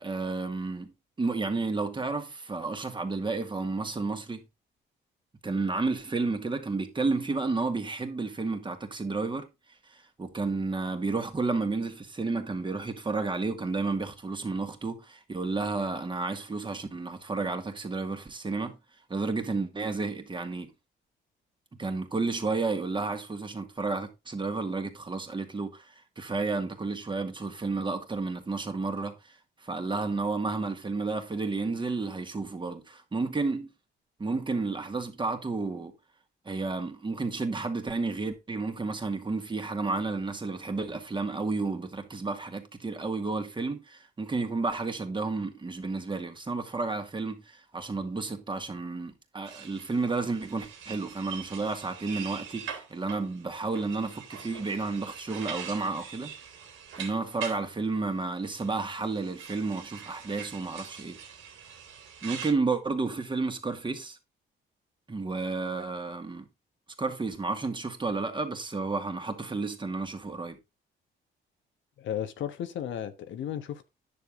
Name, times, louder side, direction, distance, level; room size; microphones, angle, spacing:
voice 1, 0.0-4.4 5.4-9.5 9.9-18.8 19.1-20.7 21.8-29.4 29.6-33.7 34.2-35.9 36.5-56.3 57.0-61.2 62.2-64.2 65.1-66.5 67.0-70.6, right 3 dB, 25° right, 2.3 m, -31 dB
sound 1, 49.4-57.6 58.4-62.5, right 7 dB, 80° right, 2.8 m, -43 dB
voice 2, 72.0-73.9, left 10 dB, 75° left, 1.3 m, -34 dB
10.0 x 7.0 x 3.7 m
cardioid pair, 90°, 20 cm